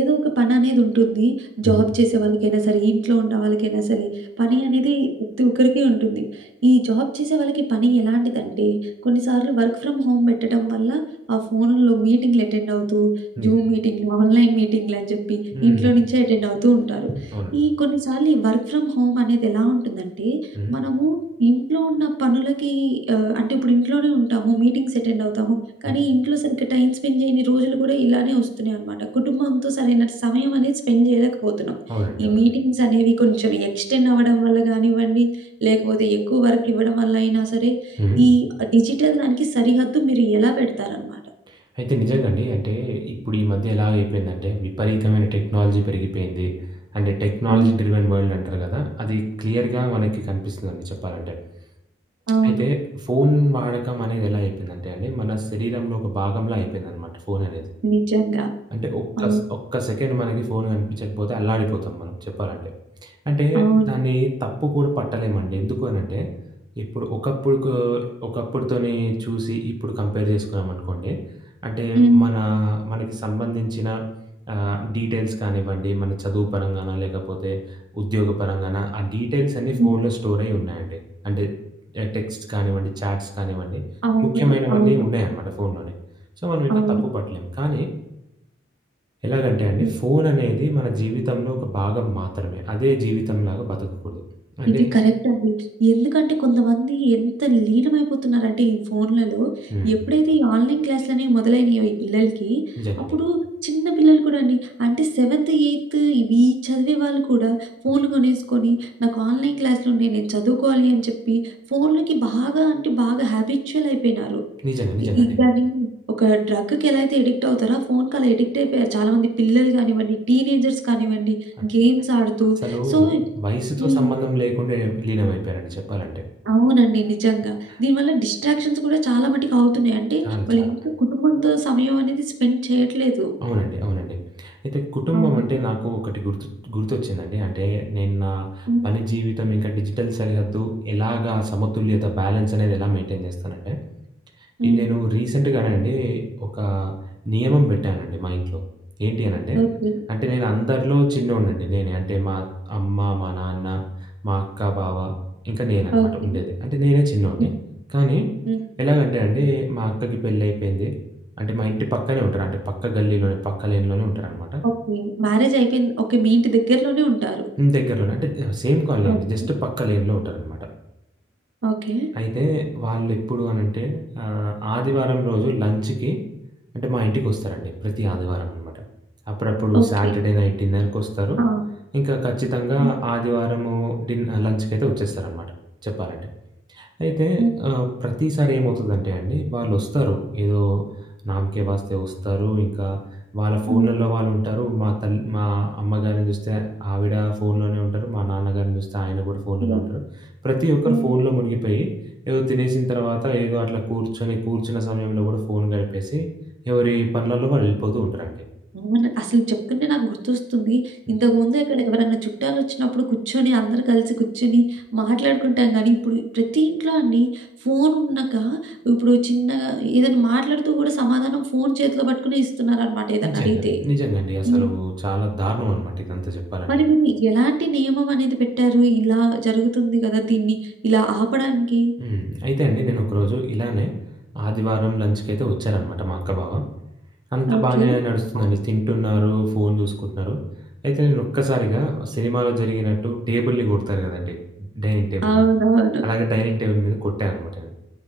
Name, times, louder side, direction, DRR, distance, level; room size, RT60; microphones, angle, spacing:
voice 1, 0.0-5.1 5.4-11.0 11.3-13.1 13.4-17.1 17.5-20.4 20.7-25.6 25.8-31.7 32.2-38.5 38.7-41.2 47.5-47.8 52.3-52.7 57.8-58.5 59.2-59.5 63.5-63.9 71.9-72.3 79.8-80.0 84.0-85.0 86.7-87.0 89.8-89.9 94.7-102.6 103.1-114.4 115.1-115.9 116.2-123.2 123.8-124.1 126.5-133.4 135.1-135.5 138.7-138.9 144.6-144.9 149.5-150.0 155.9-156.4 157.4-157.6 158.5-158.6 164.6-167.4 169.0-169.5 171.6-172.1 179.7-180.1 181.4-181.6 182.8-182.9 187.4-187.6 193.7-194.0 199.6-199.9 200.9-201.1 208.7-223.8 224.4-224.7 226.7-231.9 237.5-237.9 245.2-246.0, right 3 dB, 70° right, 5 dB, 0.6 m, -19 dB
voice 2, 15.5-15.9 17.1-17.5 20.5-20.8 25.9-26.0 31.9-32.4 38.0-38.2 41.5-46.5 46.9-51.4 52.4-52.8 53.1-57.6 58.7-62.6 63.0-66.3 66.8-71.2 71.6-74.1 74.5-77.6 77.9-81.0 81.2-81.5 81.9-83.8 84.2-85.9 86.4-87.9 89.2-94.2 94.6-94.9 99.7-99.9 102.8-103.1 114.6-115.4 122.6-123.1 123.4-126.2 130.2-130.7 133.4-143.8 144.6-146.9 147.2-148.6 149.0-149.6 150.1-153.8 154.2-155.1 155.4-157.5 157.9-158.3 158.8-160.9 161.4-164.6 167.6-170.6 172.1-176.2 176.7-178.8 179.3-181.4 181.9-185.4 185.8-186.2 186.7-190.8 191.2-193.0 193.3-200.0 200.4-201.9 202.3-206.3 206.7-208.4 223.2-226.7 232.0-233.9 234.3-236.6 237.3-240.4 240.8-245.4 246.0-247.7, right 1 dB, 25° right, 2 dB, 0.8 m, -23 dB
10.5 x 3.6 x 3.2 m, 0.89 s
head